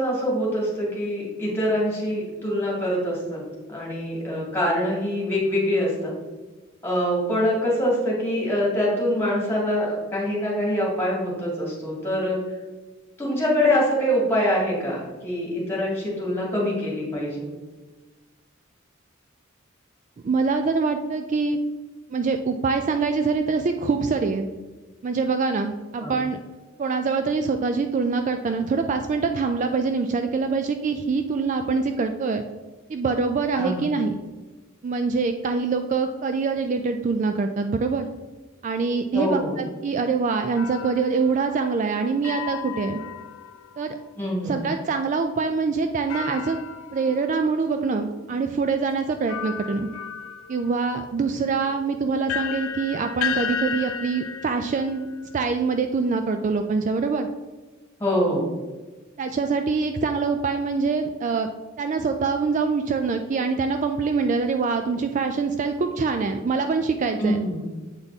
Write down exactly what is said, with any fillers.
असं होत असतं, की इतरांशी तुलना करत असतात आणि अ, कारणं ही वेगवेगळी असतात. अ, पण कसं असतं, की अ, त्यातून माणसाला काही ना काही अपाय होतच असतो. तर तुमच्याकडे असं काही उपाय आहे का, की इतरांशी तुलना कमी केली पाहिजे? मला तर वाटतं, की म्हणजे उपाय सांगायचे झाले तर असे खूप सारे आहेत. म्हणजे बघा ना, हां. आपण कोणाजवळ तरी स्वतःची तुलना करताना थोडं पाच मिनिटं थांबला पाहिजे आणि विचार केला पाहिजे, की ही तुलना आपण जी करतोय, ती बरोबर आहे हां, की हां. नाही? म्हणजे काही लोकं करियर रिलेटेड तुलना करतात, बरोबर? आणि हे हो, बघतात, हो. की "अरे वाह! ह्यांचा करियर एवढा चांगला आहे आणि मी आता कुठे आहे?" तर हं, हं, हं. सगळ्यात चांगला उपाय म्हणजे त्यांना ॲज अ प्रेरणा म्हणून बघणं आणि पुढे जाण्याचा प्रयत्न करणं. किंवा दुसरा मी तुम्हाला सांगेल, की आपण कधी-कधी आपली फॅशन स्टाईलमध्ये तुलना करतो लोकांच्या, बरोबर? हो, हो. त्याच्यासाठी एक चांगला उपाय म्हणजे अ, त्यांना स्वतःहून जाऊन विचारणं, की आणि त्यांना कॉम्प्लिमेंट द्यायला, "अरे वाह! तुमची फॅशन स्टाईल खूप छान आहे. मला पण शिकायचं हं, आहे." हं.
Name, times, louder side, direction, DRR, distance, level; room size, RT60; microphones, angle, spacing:
voice 1, 0.0-3.4 3.7-6.1 6.8-12.4 13.2-17.5 26.0-26.1 33.6-33.9 39.1-39.6 44.2-44.6 58.0-58.5 67.2-67.6, equal, 10° left, -4 dB, 2.0 m, -24 dB
voice 2, 20.2-21.6 22.1-24.5 25.0-26.4 26.8-32.4 32.9-34.2 34.8-38.1 38.6-43.0 43.8-44.0 44.5-46.6 46.9-49.9 50.5-55.1 55.3-57.3 59.2-61.5 61.8-67.4, right 4 dB, 35° right, 6 dB, 0.3 m, -24 dB
sound 1, 40.6-44.1 46.1-47.6 48.3-48.4 49.3-56.2, left 7 dB, 85° left, 0.4 m, -34 dB
8.0 x 4.1 x 3.5 m, 1.3 s
head